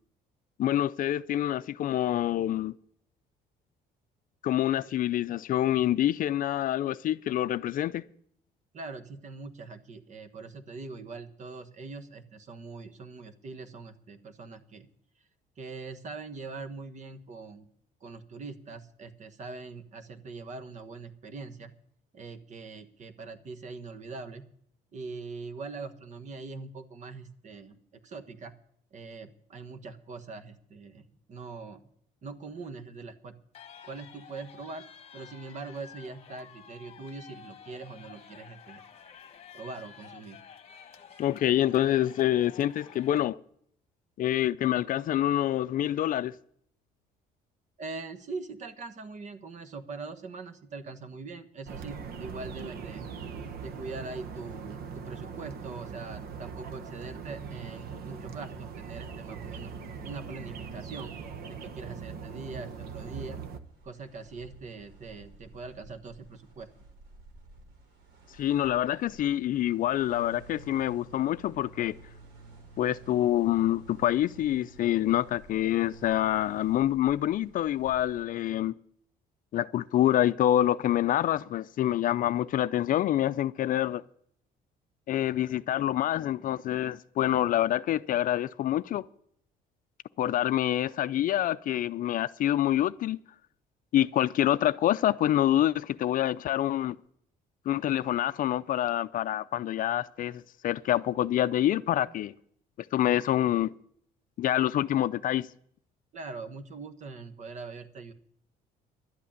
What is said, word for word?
Bueno, ustedes tienen así como, como una civilización indígena, algo así, que lo represente. Claro, existen muchas aquí, eh, por eso te digo, igual todos ellos este, son muy, son muy hostiles, son este, personas que, que saben llevar muy bien con, con los turistas, este, saben hacerte llevar una buena experiencia eh, que, que para ti sea inolvidable. Y igual la gastronomía ahí es un poco más este, exótica, eh, hay muchas cosas este, no, no comunes de las cuales cuales tú puedes probar, pero sin embargo eso ya está a criterio tuyo si lo quieres o no lo quieres este, probar o consumir. Ok, entonces eh, sientes que, bueno, eh, que me alcanzan unos mil dólares. Eh, sí, sí te alcanza muy bien con eso. Para dos semanas sí te alcanza muy bien. Eso sí, igual debes de, de cuidar ahí tu, tu presupuesto, o sea, tampoco excederte en muchos gastos, tener este, más o menos una planificación de qué quieres hacer este día, este otro día, cosa que así este, te, te puede alcanzar todo ese presupuesto. Sí, no, la verdad que sí, y igual, la verdad que sí me gustó mucho porque pues tu, tu país sí se nota que es ah, muy, muy bonito, igual eh, la cultura y todo lo que me narras, pues sí me llama mucho la atención y me hacen querer eh, visitarlo más. Entonces, bueno, la verdad que te agradezco mucho por darme esa guía que me ha sido muy útil y cualquier otra cosa, pues no dudes que te voy a echar un, un telefonazo, ¿no? Para, para cuando ya estés cerca a pocos días de ir, para que pues tú me des un, ya los últimos detalles. Claro, mucho gusto en poder haberte ayudado.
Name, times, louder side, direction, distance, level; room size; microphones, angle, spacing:
voice 1, 0.6-2.7 4.4-8.0 41.2-43.4 44.2-46.3 68.4-72.0 72.8-78.7 79.5-84.0 85.1-89.0 90.2-93.2 93.9-97.0 97.7-102.3 102.9-103.7 104.4-105.5, left 12 dB, 55° left, 0.5 m, -26 dB
voice 2, 8.7-14.9 15.6-17.7 18.0-21.7 22.1-24.5 24.9-28.5 28.9-31.8 32.2-33.3 33.8-34.8 35.1-38.8 39.5-40.4 47.8-53.1 53.6-59.7 60.0-61.1 61.4-63.4 63.8-66.7 106.1-108.1, right 4 dB, 45° right, 1.3 m, -42 dB
sound 1, 33.5-43.2, left 8 dB, 35° left, 1.3 m, -51 dB
sound 2, 51.7-63.6, right 6 dB, 65° right, 1.2 m, -41 dB
sound 3, 62.9-78.2, right 3 dB, 85° right, 3.4 m, -53 dB
12.0 x 8.4 x 8.8 m
cardioid pair, 110°, 17 cm